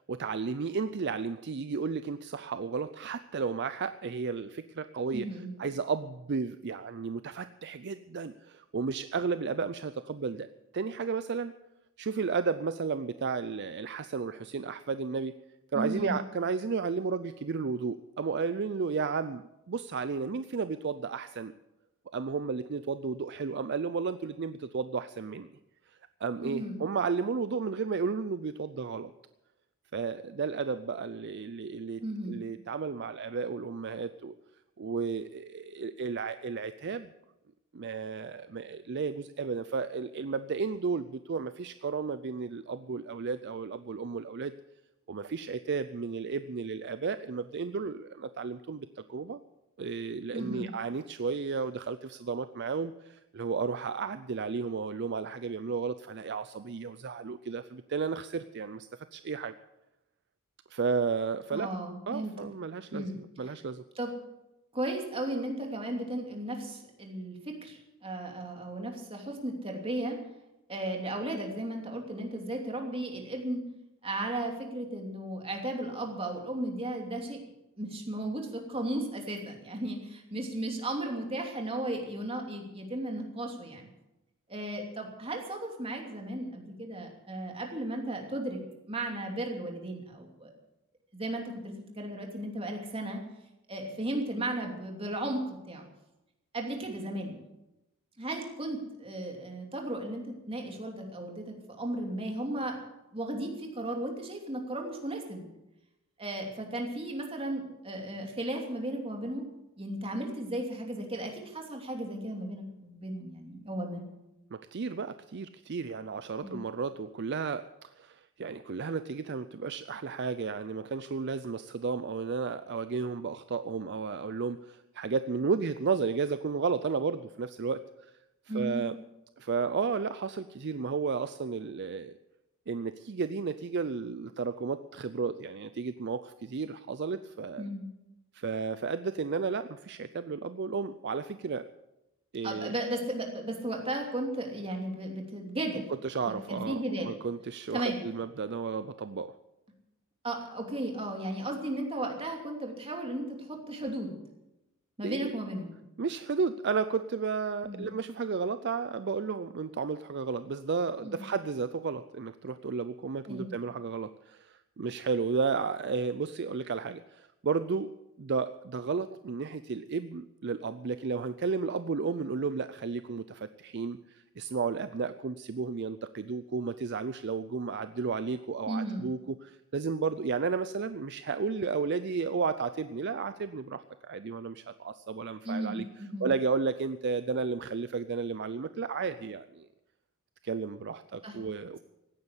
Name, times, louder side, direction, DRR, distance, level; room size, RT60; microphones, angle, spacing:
voice 1, 0.0-5.3 5.6-10.5 10.7-11.5 12.0-15.4 15.7-21.5 22.1-25.5 26.2-29.1 29.9-34.3 34.8-37.1 37.7-44.5 45.1-49.4 49.8-59.5 60.7-61.7 62.1-63.1 63.4-63.8 114.5-127.8 128.5-129.0 129.4-132.2 132.7-137.7 138.3-141.7 142.3-142.7 145.9-149.4 155.0-155.3 156.0-185.9 186.2-189.7 190.4-191.8, right 5 dB, 55° right, 12 dB, 0.5 m, -33 dB
voice 2, 5.1-5.5 15.7-16.2 26.4-26.8 32.0-32.4 50.3-50.7 61.5-62.3 62.9-63.2 63.9-64.1 64.7-70.2 70.7-73.6 74.0-77.4 77.8-83.9 84.5-88.6 88.9-90.5 91.1-93.2 93.7-95.9 96.5-97.4 98.2-102.7 103.1-105.5 106.2-109.4 109.8-114.0 116.4-116.6 128.5-128.8 137.6-137.9 142.4-145.9 146.3-147.1 147.7-148.0 150.2-154.2 155.0-155.8 157.6-157.9 161.0-161.2 163.3-163.5 178.7-179.0 185.4-186.3 191.2-191.4, right 1 dB, 25° right, 2 dB, 2.9 m, -35 dB
16.5 x 9.7 x 8.2 m, 0.92 s
head